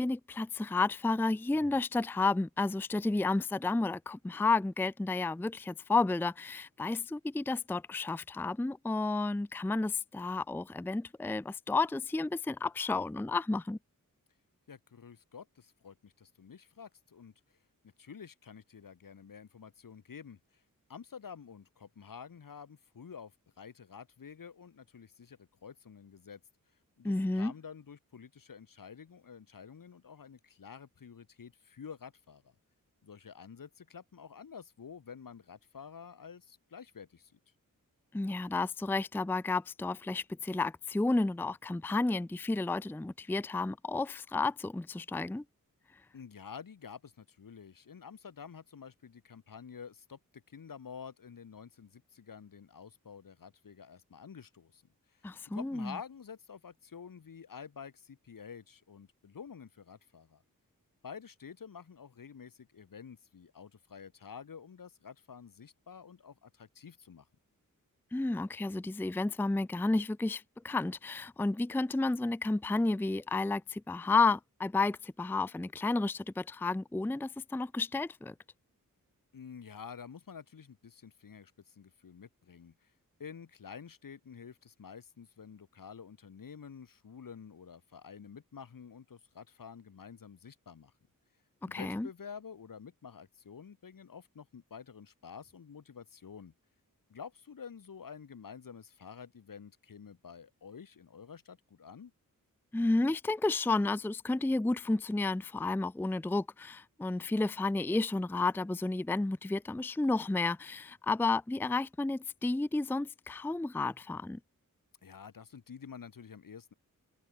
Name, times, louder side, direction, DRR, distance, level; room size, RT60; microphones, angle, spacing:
voice 1, 0.0-13.8 27.0-27.5 38.1-45.4 55.2-55.9 68.1-78.3 91.7-92.1 102.7-114.4, left 3 dB, 5° left, 0.5 m, -31 dB
voice 2, 14.7-17.3 18.0-20.4 20.9-23.3 23.6-26.4 27.0-32.5 33.0-37.3 46.1-54.8 55.1-55.2 55.5-60.4 61.0-67.3 79.3-82.9 83.2-90.9 91.7-96.5 97.1-102.1 115.0-116.7, left 6 dB, 70° left, 2.2 m, -49 dB
open air
wide cardioid pair, 75°, 34 cm